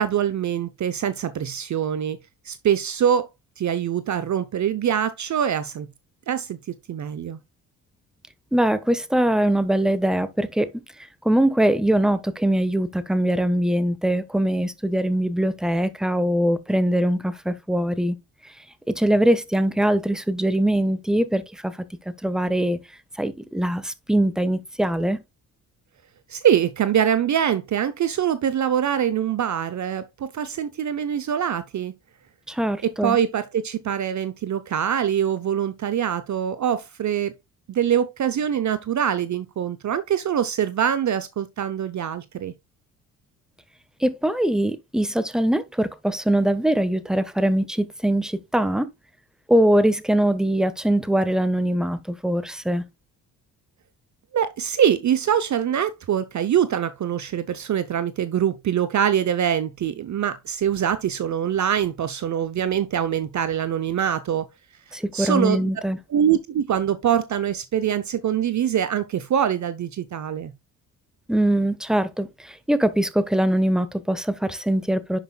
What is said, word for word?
Gradualmente, senza pressioni. Spesso ti aiuta a rompere il ghiaccio e a sen e a sentirti meglio. Beh, questa è una bella idea perché comunque io noto che mi aiuta a cambiare ambiente, come studiare in biblioteca o prendere un caffè fuori. E ce li avresti anche altri suggerimenti per chi fa fatica a trovare, sai, la spinta iniziale? Sì, cambiare ambiente, anche solo per lavorare in un bar, eh, può far sentire meno isolati. E Certo. poi partecipare a eventi locali o volontariato offre delle occasioni naturali di incontro, anche solo osservando e ascoltando gli altri. E poi i social network possono davvero aiutare a fare amicizia in città? O rischiano di accentuare l'anonimato forse? Beh, sì, i social network aiutano a conoscere persone tramite gruppi locali ed eventi, ma se usati solo online possono ovviamente aumentare l'anonimato. Sono davvero Sicuramente. utili quando portano esperienze condivise anche fuori dal digitale. Mhmm, certo. Io capisco che l'anonimato possa far sentir pro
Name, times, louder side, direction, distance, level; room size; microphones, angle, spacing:
voice 1, 0.0-2.2 2.4-3.3 3.6-5.9 6.3-6.6 6.9-7.4 26.3-31.9 32.8-37.3 37.7-42.5 54.3-64.5 65.1-65.7 66.1-70.5, right 9 dB, 40° right, 0.8 m, -24 dB
voice 2, 8.5-10.7 11.2-18.2 18.9-21.8 22.2-22.8 23.2-25.2 32.5-33.2 44.0-48.9 49.5-52.8 64.9-66.0 71.3-75.2, right 1 dB, ahead, 1.2 m, -22 dB
10.0 x 5.9 x 2.3 m
hypercardioid pair, 45°, 43 cm